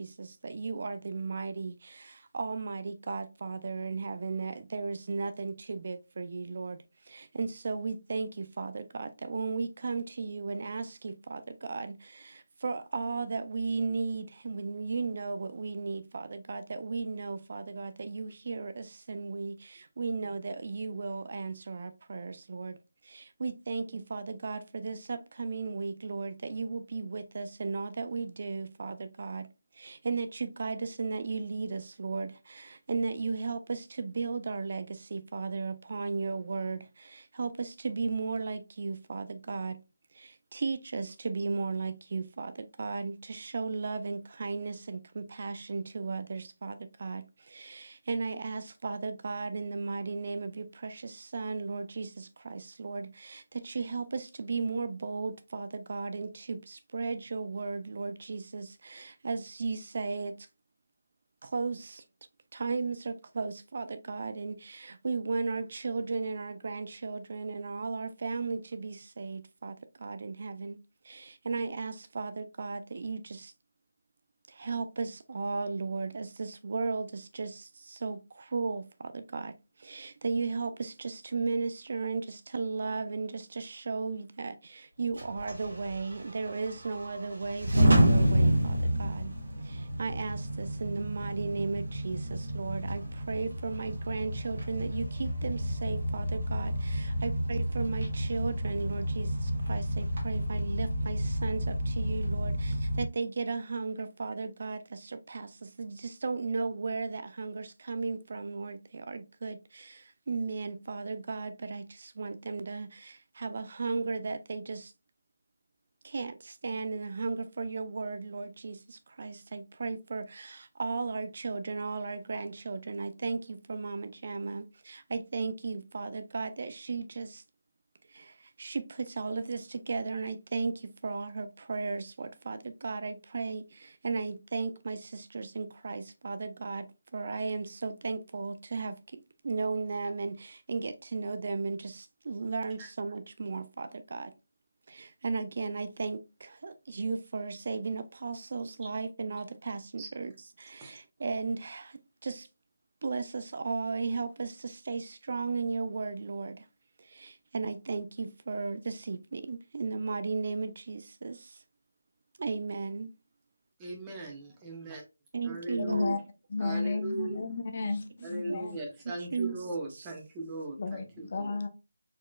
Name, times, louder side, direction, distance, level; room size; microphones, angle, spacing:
voice 1, 0.0-22.8 23.0-29.5 29.7-39.8 40.1-60.5 61.4-62.0 62.5-70.8 71.0-73.5 74.5-89.3 89.6-114.9 116.0-127.4 128.1-144.3 144.9-150.3 150.6-152.5 153.0-156.7 157.0-161.6 162.4-163.1 165.3-166.2 168.2-168.6 169.3-169.6 169.9-170.1, right 4 dB, 55° right, 0.3 m, -35 dB
sound 1, 85.1-103.0, equal, 70° right, 1.7 m, -30 dB
voice 2, 163.8-165.0 165.4-166.1 166.6-167.4 168.2-171.6, right 2 dB, 15° right, 0.9 m, -38 dB
voice 3, 165.8-166.2 166.5-168.8 170.8-171.0 171.3-171.7, left 3 dB, 45° left, 0.6 m, -32 dB
4.2 x 3.0 x 2.2 m
figure-of-eight pair, 160°, 0 cm